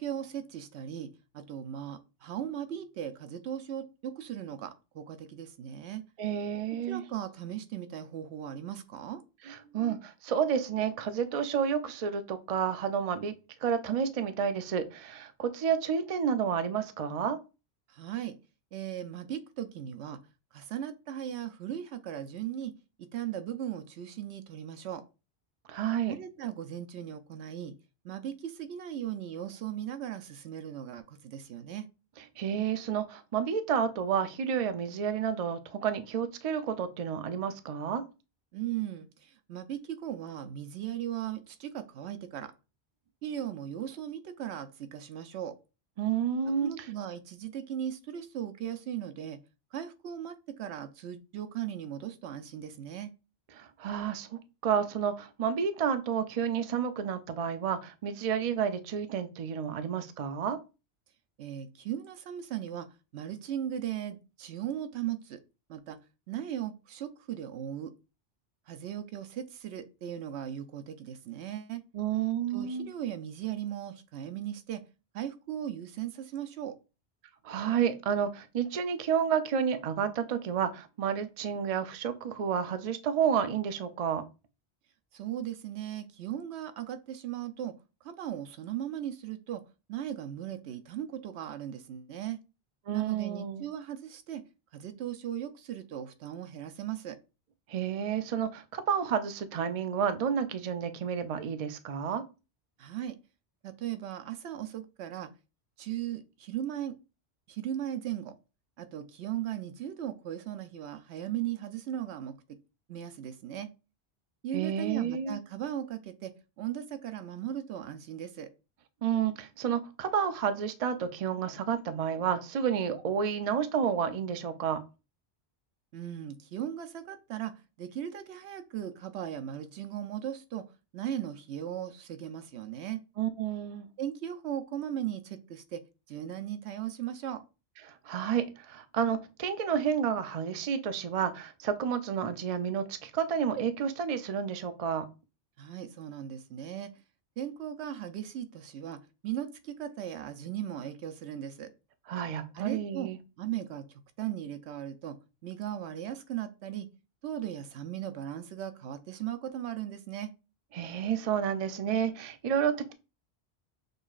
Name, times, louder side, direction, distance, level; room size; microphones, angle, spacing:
voice 1, 0.0-6.0 6.9-9.2 17.9-18.4 18.7-20.2 20.5-22.7 23.0-25.0 26.1-27.7 28.0-31.9 38.5-42.5 43.2-45.6 46.5-49.4 49.7-53.1 61.4-65.4 65.7-66.0 66.3-67.9 68.7-71.8 72.5-74.8 75.1-76.8 85.1-87.8 88.0-89.6 89.9-92.4 92.9-94.4 94.7-97.2 102.8-103.2 103.6-105.3 105.8-107.0 107.5-108.3 108.8-112.6 112.9-113.7 114.4-118.5 125.9-127.5 127.8-130.7 130.9-133.0 134.0-137.4 145.6-146.9 147.4-151.7 152.5-153.1 153.4-156.9 157.2-160.3, right 11 dB, 85° right, 0.9 m, -37 dB
voice 2, 6.2-7.0 9.4-13.3 13.6-17.4 25.7-26.1 32.4-38.0 46.0-46.9 53.6-60.6 71.9-72.9 77.4-84.2 92.9-93.6 97.7-102.2 114.5-115.4 119.0-124.8 133.2-133.9 138.0-145.1 152.1-153.2 160.7-162.9, right 8 dB, 50° right, 0.4 m, -30 dB
6.4 x 2.9 x 2.4 m
omnidirectional pair, 1.1 m